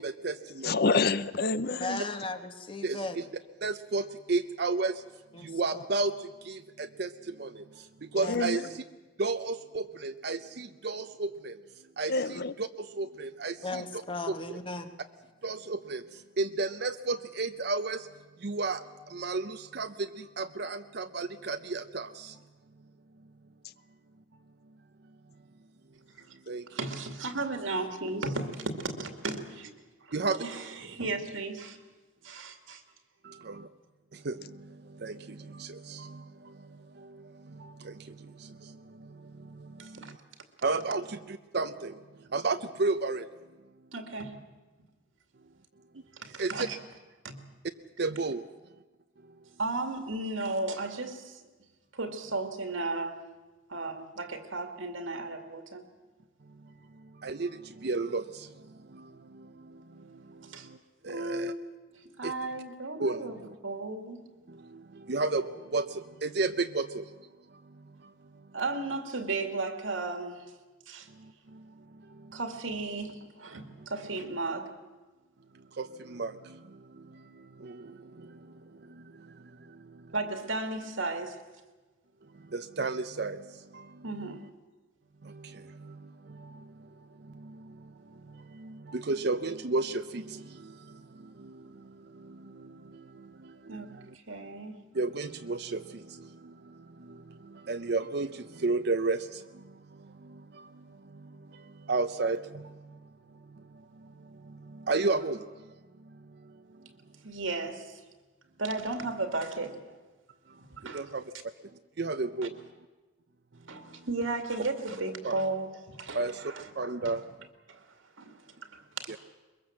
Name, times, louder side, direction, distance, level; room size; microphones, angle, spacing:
voice 1, 0.0-0.8 2.8-3.3 3.6-5.0 5.4-8.6 9.2-11.6 12.0-13.8 14.3-14.6 15.4-18.1 18.4-22.4 26.5-26.8 30.1-30.4 33.2-33.7 34.1-40.2 40.6-43.3 46.4-46.7 48.0-48.4 49.2-49.4 56.4-60.8 61.0-61.5 62.2-62.3 63.0-63.5 64.5-67.1 67.5-68.5 71.1-72.4 73.8-73.9 75.5-80.1 82.2-84.0 85.2-94.1 94.9-106.9 110.5-110.6 110.9-111.5 112.0-112.7 113.7-114.1 115.2-115.4 116.1-117.2 119.1-119.2, right 3 dB, 55° right, 0.6 m, -34 dB
voice 2, 0.6-2.0 8.3-8.6 12.1-12.5, left 3 dB, 50° left, 0.7 m, -27 dB
voice 3, 1.8-3.2 5.3-5.8 8.1-8.8 13.6-14.9 27.8-28.0 28.4-28.5, left 2 dB, 25° left, 1.3 m, -37 dB
voice 4, 26.7-29.7 30.0-30.1 30.4-31.8 32.2-32.8 39.8-40.1 43.9-44.4 46.2-46.8 47.2-47.4 49.6-51.4 51.9-53.2 53.7-55.8 60.5-60.7 61.0-61.6 62.2-64.2 68.5-70.5 70.9-71.1 72.3-74.7 80.1-81.4 84.0-84.4 93.7-93.9 94.3-94.8 107.2-108.0 108.6-109.8 110.8-111.1 113.7-117.2 117.7-117.9 118.2-118.4 118.7-119.2, right 3 dB, 85° right, 2.5 m, -35 dB
22.5 x 22.0 x 7.6 m
head